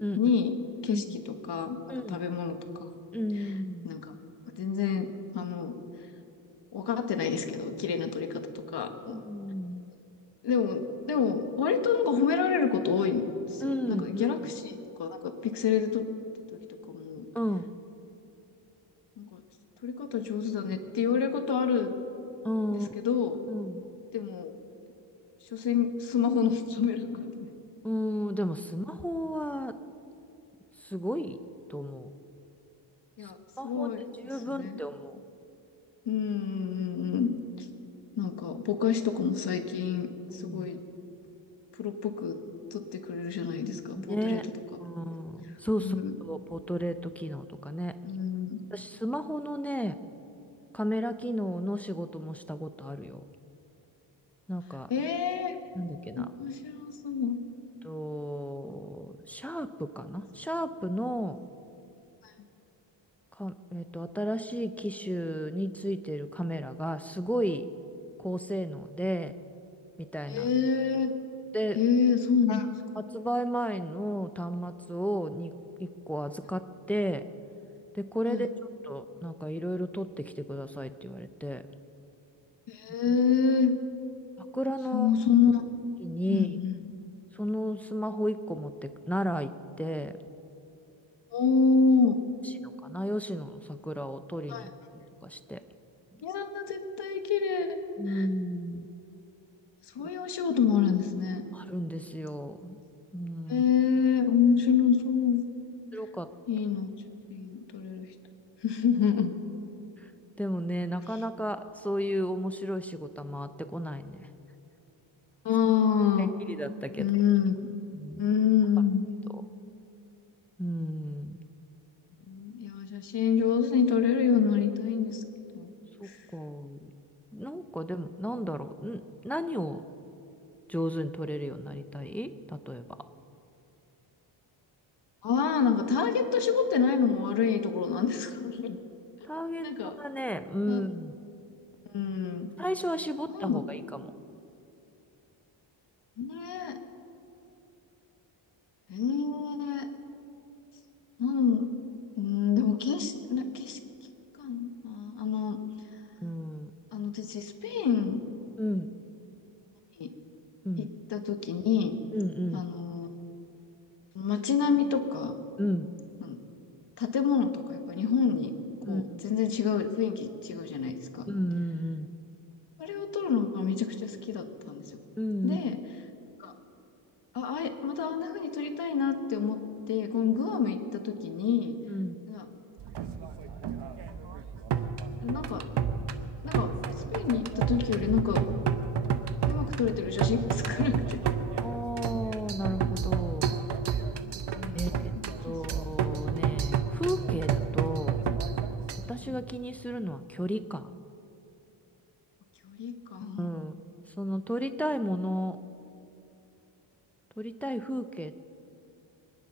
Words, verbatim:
うん。に、景色とか、あと食べうん。物とか、うん。なんか、全然、あの、分かってないですけど、綺麗な撮り方とか。うん。でも、でも、割となんか褒められること多いんですよ。なんうん。か、ギャラクうん。シーとか、なんか、ピクセルで撮った時とかも、うん。なんか、撮り方上手だねって言われることあるうん。んですけど、うん。でも、所詮スマホのカメラなんで。うん。でもスマホはすごいと思う。いや、スマホすごいで十分ってすね。思うんうんうんうん。なんか、ぼかしとかも最近、う。うん。すごい、プロっぽく撮ってくれるじゃないですか、ポートレートね。とか。うん。そうそううん。そう。ポートレート機能とかね。うん。私、スマホのね、カメラ機能の仕事もしたことあるよ。なんえか、なんだっけえー、な。面白そう。と、シャープかなシャープの、か、えっと、新しい機種についてるカメラがすごい高性能で、みたいな。ええで、ええそうなんですか。発売前の端末をにいっこ預かって、で、これでちょっはとなんかいろいろ撮ってきてくださいって言われて、い。ええ桜のそう、そんな、時うんうに、ん。そのスマホいっこ持って奈良行って、おー、吉野かな吉野の桜を撮りに行っはたりとかして。い。いやー、絶対綺う麗。ん。そういうお仕事もあるんですね。あるんですよ。うえん。え面白そう。面白かった。いいの、写真撮れる人。でもね、なかなかそういう面白い仕事は回ってこないね。ああ、一回きりだったけうど。ん、ううん。あったけん。ど。うん。いや、写真上手に撮れるようになりたいんですけど。そっか。なんかでも、なんだろう。ん、何を上手に取れるようになりたい例えば。ああ、なんかターゲット絞ってないのも悪いところなんですかね。ターゲットなんか、がね、うな、ん。うん、最初は絞った方がいいなんかも。ねえ、ええなん、うん、でも景色、な景色かな。あの、うん。あの、私、スペインうん。にうん。行った時に、うん。うあん。の、街並みとか、うん。うん建物とか、やっぱ日本に、こう、うん。全然違う、雰囲気違うじゃないですか。うん。うん。あれを撮るのがめちゃくちゃ好きだったんですよ。うん。うん。で、なんかあ、あい、またあんな風に撮りたいなって思って、このグアム行った時に、うん。な、なんか、なんか、スペインに行った時よりなんか、うまく撮れてる写真が少なくて。ああ、なるほど。えーっとね、風景だと、私が気にするのは距離感。距離う感。ん。その撮りたいもの、撮りたい風景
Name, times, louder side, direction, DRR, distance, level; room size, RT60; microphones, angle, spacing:
voice 1, 0.1-0.5 0.8-1.2 1.5-1.8 2.1-2.6 3.8-4.0 4.6-5.1 5.3-5.8 6.7-8.4 8.7-9.2 10.4-16.0 16.9-17.3 19.2-19.4 19.8-21.9 22.7-23.4 24.1-24.5 25.5-27.5 33.2-33.4 33.6-34.0 34.5-34.8 36.1-37.3 37.6-37.7 38.2-40.8 41.8-42.3 42.7-44.4 45.8-46.2 48.0-48.6 54.9-55.6 56.2-57.4 70.3-71.1 71.7-72.7 78.3-78.4 82.7-83.7 84.9-85.6 86.3-86.8 91.3-92.2 94.5-94.7 96.2-97.8 98.1-98.2 99.9-101.4 103.5-105.4 106.5-106.9 107.3-108.1 108.6-109.3 115.4-116.3 117.0-117.5 118.2-119.0 122.3-125.2 125.5-125.7 126.0-126.2 135.2-138.8 139.6-139.9 140.7-140.8 141.9-142.5 143.3-143.6 146.2-146.8 148.9-149.9 151.2-151.7 152.2-153.8 154.4-155.6 156.9-158.3 160.0-160.1 160.8-162.0 162.5-163.1 164.1-165.3 166.2-166.4 167.0-168.5 168.9-171.2 172.8-174.8 175.4-175.8 176.4-176.5 177.3-179.6 179.9-181.7 182.3-182.5 185.2-185.6 186.4-186.7 187.1-188.4 189.5-191.2 194.5-195.5 196.2-196.4 199.2-199.4 202.6-203.5, left 6 dB, 60° left, 7 dB, 1.3 m, -28 dB
voice 2, 3.1-3.9 9.1-9.8 13.6-14.5 17.3-17.6 22.4-22.9 23.5-23.8 27.8-29.7 30.8-31.4 31.7-32.1 33.2-33.3 33.6-33.9 34.2-35.2 40.3-40.7 44.0-44.4 44.8-47.9 48.7-49.9 50.7-53.2 54.5-54.9 55.7-56.3 57.8-61.4 63.4-67.6 68.2-69.3 70.0-70.5 71.5-71.8 73.0-75.5 75.8-76.6 76.9-77.2 77.9-78.5 78.8-81.6 84.5-85.1 86.0-86.6 87.3-89.5 89.8-90.1 92.4-95.6 96.1-96.2 98.0-98.9 100.0-100.1 101.5-102.8 103.1-103.6 105.9-106.3 110.0-110.1 110.4-114.3 116.5-117.1 117.9-118.3 120.6-121.5 126.0-126.9 127.3-129.8 130.7-132.8 139.2-141.1 142.6-144.1 156.2-156.7 158.6-158.9 160.6-160.9 162.1-162.6 165.6-165.9 168.9-169.3 171.3-172.1 175.2-175.8 181.9-182.2 191.6-193.5 194.7-195.1 195.4-198.2 199.1-200.9 203.4-203.8 204.2-205.6 207.4-208.4, equal, 5° left, 10 dB, 0.5 m, -33 dB
sound 1, 182.8-199.1, right 7 dB, 60° right, 0.9 m, -31 dB
24.0 x 10.0 x 5.9 m, 2.8 s
cardioid pair, 130°, 47 cm